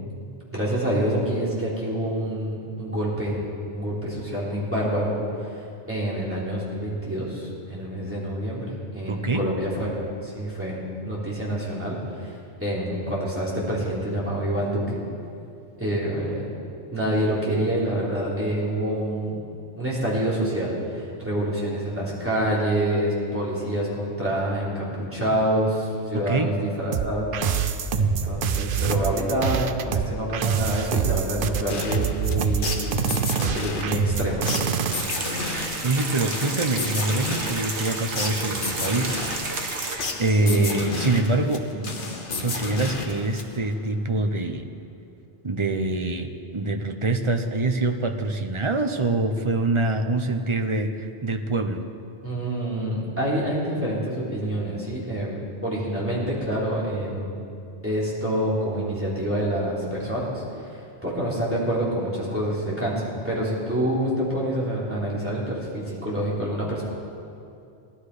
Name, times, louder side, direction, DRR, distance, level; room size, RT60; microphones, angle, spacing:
voice 1, 0.5-5.6 5.9-15.0 15.8-16.5 16.9-19.4 19.8-35.1 40.4-40.8 52.2-55.4 55.6-57.3 57.8-66.8, right 1 dB, 10° right, -7 dB, 3.4 m, -27 dB
voice 2, 9.1-9.5 26.1-26.5 35.8-39.1 39.8-42.1 42.4-44.7 45.4-51.8, right 2 dB, 30° right, 6 dB, 0.7 m, -25 dB
sound 1, 26.9-34.9, right 7 dB, 60° right, 0.7 m, -25 dB
sound 2, 31.7-43.8, left 3 dB, 50° left, 1.3 m, -32 dB
sound 3, 34.9-40.0, right 3 dB, 80° right, 1.6 m, -31 dB
17.5 x 11.5 x 4.9 m, 2.6 s
omnidirectional pair, 1.2 m